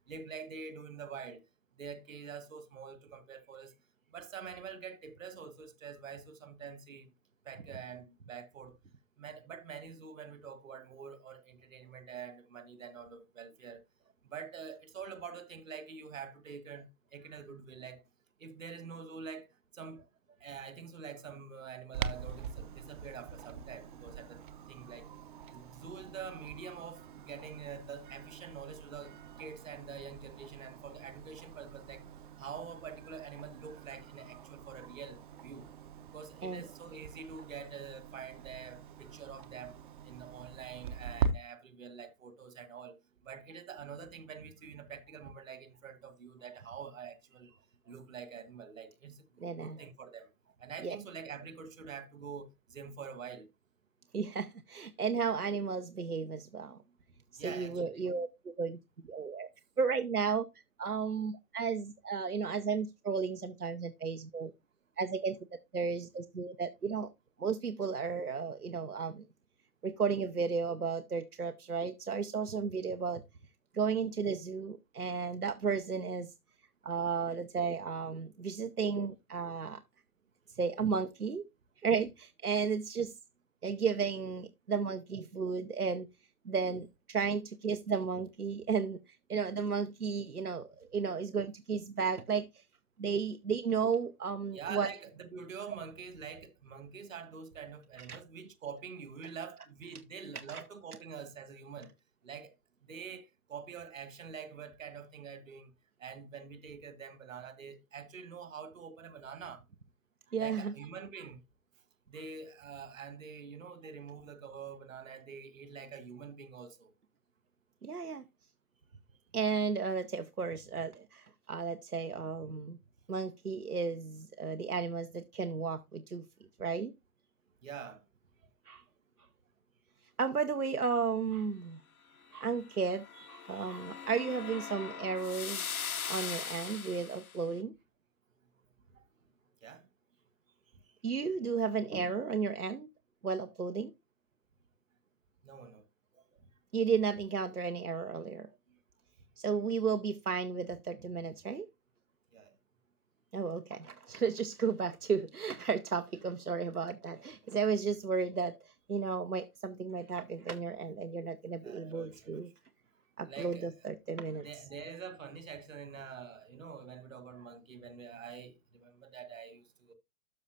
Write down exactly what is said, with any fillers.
live like they do in the wild. Their cages are so small to compare forests. But some animals get depressed, also stressed by so sometimes see back and back forth. Man, but many zoo when we talk about more on entertainment and money than on the welfare. But uh, it's all about the thing like you have to take and take it as good way. Like if there is no zoo, like some uh, I think so like some uh, animal are going to dis- disappear after some time because at the thing like zoo is the medium of getting uh, the efficient knowledge to the kids and the young generation and for the education purpose like how a particular animal look like in actual for a real view because it is so easy to get uh, find the picture of them in the online and everywhere like photos and all but it is the another thing when we see in a practical moment like in front of you that how a actual look like animal like it's a g- good thing for them and I think Yeah. so like every kid should have to go gym for a while. Yeah, and how animals behave as well. So Yeah, you were actually. you're, you're going to be aware. But right now, um, as uh, you know, as I'm scrolling sometimes on Facebook, as I can see that there's a zoo that you know most people are uh, you know um recording a video about their trips, right? So I saw some video about going into the zoo, and that person is uh let's say um visiting uh say a monkey, right? And it's just uh, giving the monkey food and then trying to kiss the monkey, and you know the monkey, you know, you know is going to kiss back. Like they they know um Yeah, what. like the beauty of monkeys, like monkeys are those kind of animals which copying you. We love we they love to copying us as a human. Like they copy our action, like what kind of thing are doing. And when we take uh, them banana, they actually know how to open a banana like a Yeah. human being. They uh, and they you know they remove the cover of banana and they eat like a human being also. Yeah, yeah. And uh, let's say of course uh, uh, let's say um monkey is uh, the animals that can walk with two feet, right? Yeah. And by the way, um Ankit, um, are you having some errors on your end with uploading? Yeah. You do have an error on your end while uploading? No, no. You did not encounter any error earlier. So we will be fine with the thirty minutes, right? Yeah. Oh, okay. So let's just go back to our topic. I'm sorry about that. Because I was just worried that, you know, might something might happen on your end and you're not gonna be Yeah. No able issue. No to issue. Like upload the thirty there, minutes. there is a funny section in uh, you know when we talk about monkey when we, I remember that I used to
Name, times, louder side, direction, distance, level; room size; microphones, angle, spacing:
voice 1, 0.1-1.4 1.7-3.7 4.1-7.1 7.4-8.8 9.2-13.8 14.2-18.0 18.4-19.5 19.7-20.0 20.4-24.4 24.7-25.1 25.5-32.0 32.4-35.7 36.1-39.8 40.0-43.0 43.2-47.6 47.9-50.3 50.6-53.5 57.4-58.1 94.5-101.9 102.2-102.5 102.8-105.7 106.0-109.6 110.3-111.4 112.1-116.9 127.6-128.0 133.1-133.3 133.5-133.8 138.9-139.0 139.6-139.9 141.1-141.2 145.4-145.8 152.3-152.5 161.6-162.5 163.3-163.7 164.4-169.9, right 6 dB, 60° right, 1.6 m, -46 dB
Clock, 21.9-41.3, right 6 dB, 35° right, 0.6 m, -43 dB
voice 2, 49.4-49.8 50.8-51.0 54.1-56.8 57.3-58.8 59.1-59.5 59.8-60.5 60.8-64.5 65.0-65.4 65.7-67.1 67.4-69.2 69.8-73.2 73.7-76.3 76.8-79.8 80.6-81.4 81.8-83.1 83.6-86.1 86.4-89.0 89.3-92.5 93.0-94.9 98.1-98.2 100.5-100.6 110.3-110.7 117.8-118.2 119.3-122.8 123.1-126.3 126.6-126.9 128.7-128.8 130.2-131.8 132.3-135.7 136.1-137.7 141.0-142.9 143.2-143.9 146.7-148.5 149.4-151.7 153.3-158.6 158.9-162.5 163.2-164.4, right 5 dB, 85° right, 0.9 m, -33 dB
sound 1, 132.7-137.4, left 7 dB, 75° left, 1.1 m, -40 dB
13.0 x 5.7 x 2.5 m
figure-of-eight pair, 115°, 44 cm